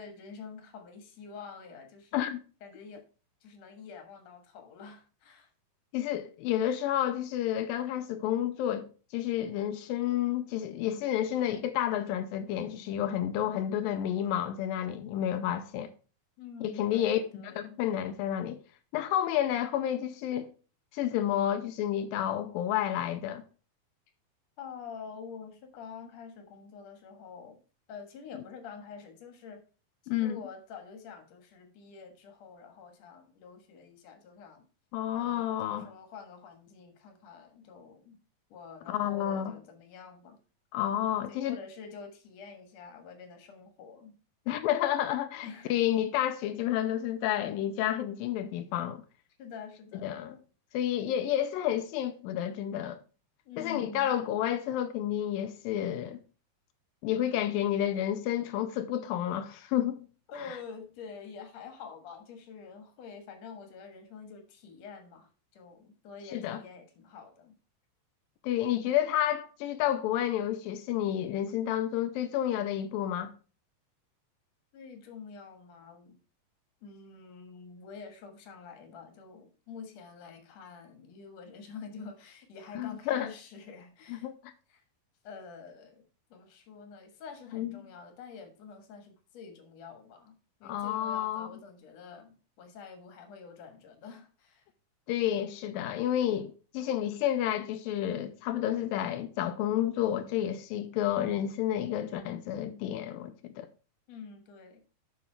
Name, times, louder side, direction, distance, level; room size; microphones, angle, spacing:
voice 1, 0.0-2.3 2.6-3.0 3.4-5.5 16.4-17.8 24.6-27.6 27.9-29.6 30.0-34.6 35.1-38.2 38.5-40.4 41.3-44.2 45.4-45.7 49.4-50.3 53.4-54.2 60.3-67.6 74.7-76.2 76.8-84.3 84.7-84.8 85.2-86.0 86.3-90.3 90.6-94.7 104.1-104.8, left 5 dB, 55° left, 2.4 m, -47 dB
voice 2, 5.9-8.9 9.1-15.9 16.6-18.6 18.9-20.5 20.9-23.4 30.1-30.4 34.9-35.9 38.9-39.5 40.7-41.6 44.5-49.0 50.0-50.4 50.7-53.0 53.6-56.2 57.0-60.0 66.3-66.6 68.4-73.3 82.8-83.3 84.1-84.5 87.5-87.7 90.6-91.5 95.1-103.7, left 11 dB, 90° left, 2.4 m, -30 dB
7.2 x 6.8 x 4.6 m
omnidirectional pair, 4.1 m